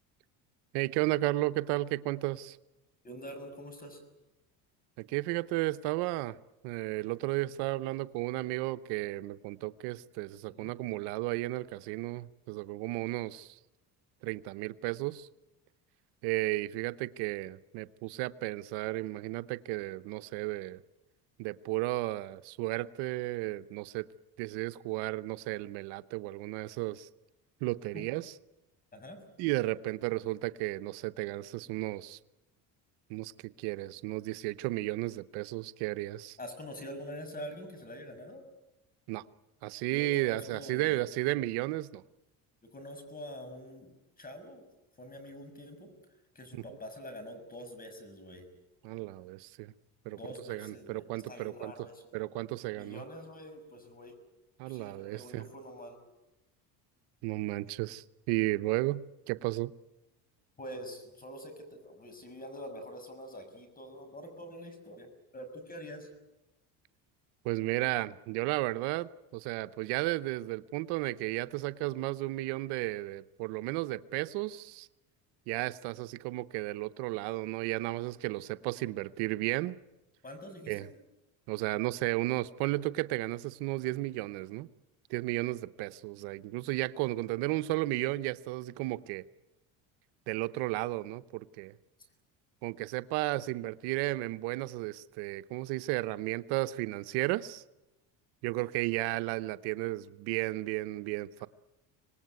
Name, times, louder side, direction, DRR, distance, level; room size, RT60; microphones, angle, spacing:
voice 1, 0.7-2.6 5.0-6.4 6.6-13.6 14.2-15.3 16.2-20.8 21.4-24.1 24.4-27.1 27.6-28.3 29.4-32.2 33.1-36.4 39.1-39.2 39.6-42.0 48.8-49.7 50.1-50.2 50.5-51.7 52.1-53.0 54.6-55.4 57.2-59.7 67.4-74.9 75.5-79.8 80.7-80.9 81.5-84.7 85.1-89.2 90.3-91.7 92.6-97.6 98.4-101.5, right 18 dB, 85° right, 13 dB, 0.9 m, -33 dB
voice 2, 3.0-4.0 10.5-10.7 27.9-28.1 28.9-29.2 36.4-38.5 39.9-41.0 42.6-44.7 45.0-45.9 46.3-48.5 50.1-52.0 52.7-54.2 54.6-56.0 60.6-66.1 80.2-80.9 98.6-98.7, equal, 20° left, 8 dB, 6.3 m, -45 dB
25.5 x 19.5 x 9.5 m, 0.99 s
cardioid pair, 115°, 39 cm